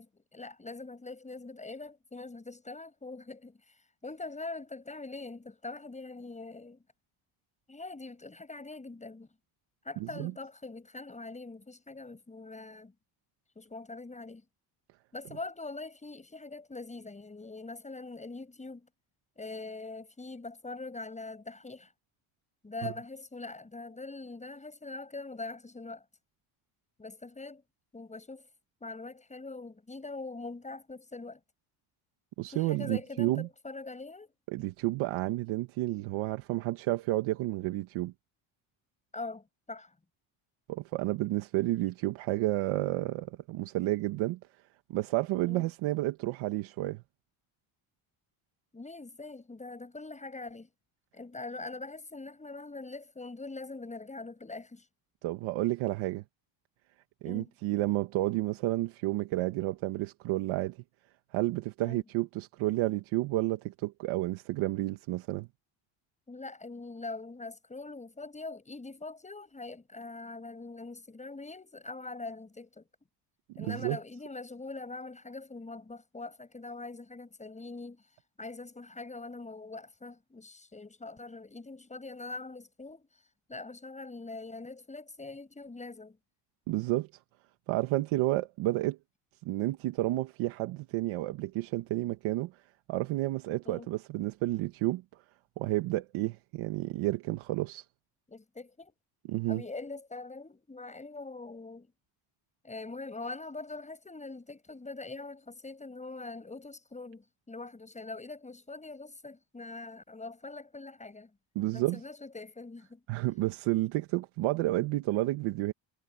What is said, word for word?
لا، لازم هتلاقي في ناس بتأيدك، في ناس بتشتغل و... وانت مش عارف انت بتعمل ايه. انت انت واحد يعني عادي بتقول حاجة عادية جدا. حتى بالظبط. الطبخ بيتخانقوا عليه، مفيش حاجة مش م- مش معترضين عليها. بس برضو والله في في حاجات لذيذة، يعني مثلا اليوتيوب. آه، في بتفرج على الدحيح. ده مم. بحسه، لا ده ده ال- ده بحس ان انا كده مضيعتش الوقت. بستفاد وبشوف معلومات حلوة وجديدة وممتعة في نفس الوقت. بصي، في هو حاجة زي كده انت اليوتيوب بتتفرج عليها؟ اليوتيوب بقى عامل انتي اللي هو عارفة محدش يعرف يقعد ياكل من غير يوتيوب. اه صح. فانا بالنسبة لي اليوتيوب حاجة مسلية جدا. بس عارفة بقيت مم. بحس ان هي بدأت تروح عليه شوية. ليه؟ ازاي؟ ده ده كل حاجة عليه. انت انا بحس ان احنا مهما نلف وندور لازم بنرجع له في الاخر. طب هقولك على حاجة. مم. انتي لما بتقعدي مثلا في يومك العادي اللي هو بتعملي سكرول عادي، هل بتفتحي اه. يوتيوب تسكرولي على اليوتيوب ولا تيك توك او انستجرام ريلز مثلا؟ لا، لو هسكرول وفاضية وايدي فاضية هيبقى على الانستجرام ريلز او على التيك توك. انما لو بالظبط. ايدي مشغولة بعمل حاجة في المطبخ واقفة كده وعايزة حاجة تسليني، عايزة اسمع حاجة وانا مو- واقفة، مش مش هقدر، ايدي مش فاضية ان انا اعمل سكرول. لا، بشغل يا نتفليكس يا يوتيوب لازم. بالظبط. فعارفه انتي اللي هو بدأت ان انتي طالما في حد تاني او ابلكيشن تاني مكانه، اعرف ان هي مسألة وقت مم. بس بالنسبة لليوتيوب، وهيبدأ ايه يعني يركن خلاص. يختفي او مهم. يقل استخدامه، مع انه آه، مهم. هو انا برضو بحس ان التيك توك بدأ يعمل خاصية ان هو الاوتو سكرول لوحده، عشان لو ايدك مش فاضية بص احنا هنوفر لك كل حاجة، ما بالظبط. تسيبناش وتقفل. بس التيك توك في بعض الاوقات بيطلع لك فيديوهات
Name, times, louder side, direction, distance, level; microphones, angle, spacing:
voice 1, 0.0-3.7 4.0-6.8 7.7-9.3 9.8-12.9 13.5-14.4 15.1-18.9 19.3-21.9 22.6-26.0 27.0-27.6 27.9-28.5 28.8-31.4 32.5-34.3 39.1-39.9 45.5-45.7 48.7-50.7 51.1-54.8 57.2-57.5 61.8-62.0 66.3-72.9 73.6-78.0 78.4-83.1 83.5-86.2 93.6-93.9 98.3-98.9 99.5-101.9 102.6-111.4 111.7-113.0, left 3 dB, 15° left, 6.9 m, -43 dB
voice 2, 10.0-10.3 22.8-22.9 32.4-33.5 34.5-38.1 40.7-44.4 44.9-47.0 55.2-56.2 57.2-60.8 61.3-65.5 73.7-74.0 86.7-87.1 87.7-89.0 89.4-92.5 92.9-95.0 95.6-97.8 99.3-99.6 111.5-112.0 113.1-115.7, right 17 dB, 85° right, 1.5 m, -31 dB
cardioid pair, 130°, 47 cm